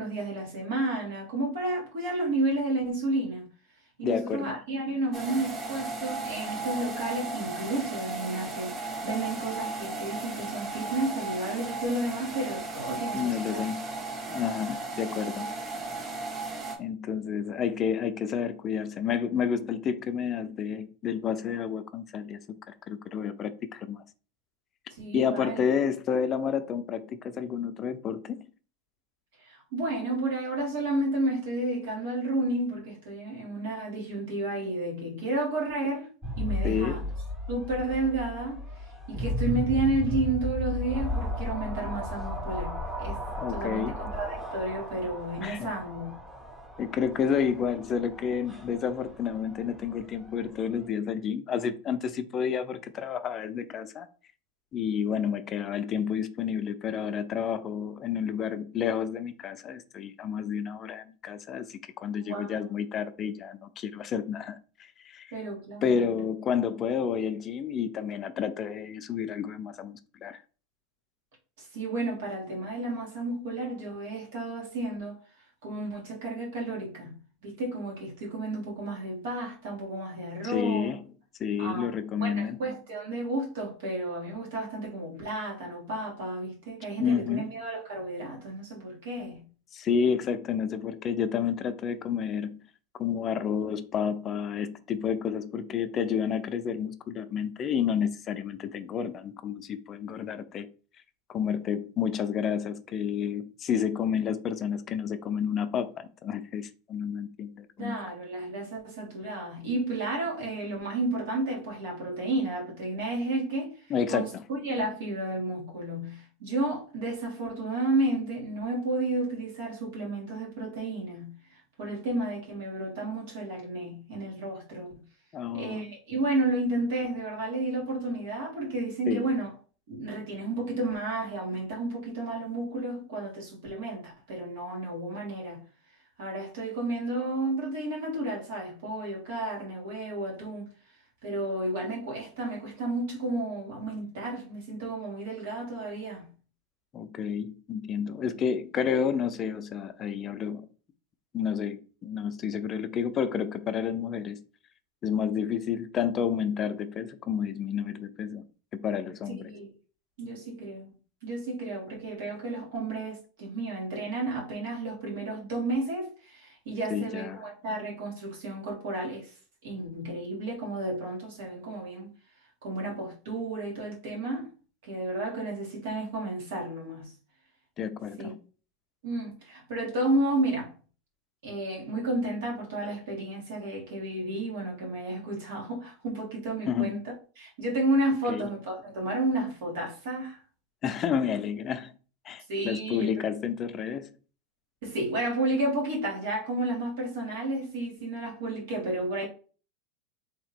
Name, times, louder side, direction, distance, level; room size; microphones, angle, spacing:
voice 1, 0.0-3.5 4.0-13.7 25.0-25.6 29.4-36.1 36.4-37.0 37.5-38.6 39.1-43.2 43.5-46.1 62.2-62.6 65.3-66.3 71.6-75.2 75.6-77.1 77.4-81.0 81.6-81.9 82.2-89.4 107.8-113.7 114.1-121.3 121.8-125.0 125.5-129.5 129.9-135.6 136.2-140.6 141.2-146.3 159.4-159.7 160.2-160.9 161.2-169.3 169.6-172.1 172.6-174.5 174.8-177.1 178.2-178.3 179.0-180.7 181.4-187.0 187.4-190.4 192.5-193.2 194.8-199.3, right 2 dB, 80° right, 2.1 m, -32 dB
voice 2, 4.0-4.5 13.1-13.9 14.3-15.5 16.8-22.4 22.7-24.0 25.1-28.4 36.6-37.1 43.4-44.0 45.4-45.7 46.8-54.1 54.7-65.3 65.8-70.4 80.4-81.0 81.4-82.6 87.0-87.5 89.7-92.7 92.9-100.7 101.3-107.9 113.9-114.4 125.3-125.8 129.1-129.3 146.9-150.7 151.3-154.4 155.0-158.5 158.7-159.5 166.9-167.4 177.8-178.4 186.7-187.0 188.3-188.5 190.8-192.0 192.2-194.1, left 7 dB, 30° left, 0.4 m, -30 dB
sound 1, 5.1-16.8, right 3 dB, 30° right, 1.3 m, -36 dB
sound 2, 36.2-50.9, left 1 dB, 5° right, 0.7 m, -35 dB
3.6 x 2.8 x 4.3 m
supercardioid pair, 135°, 0 cm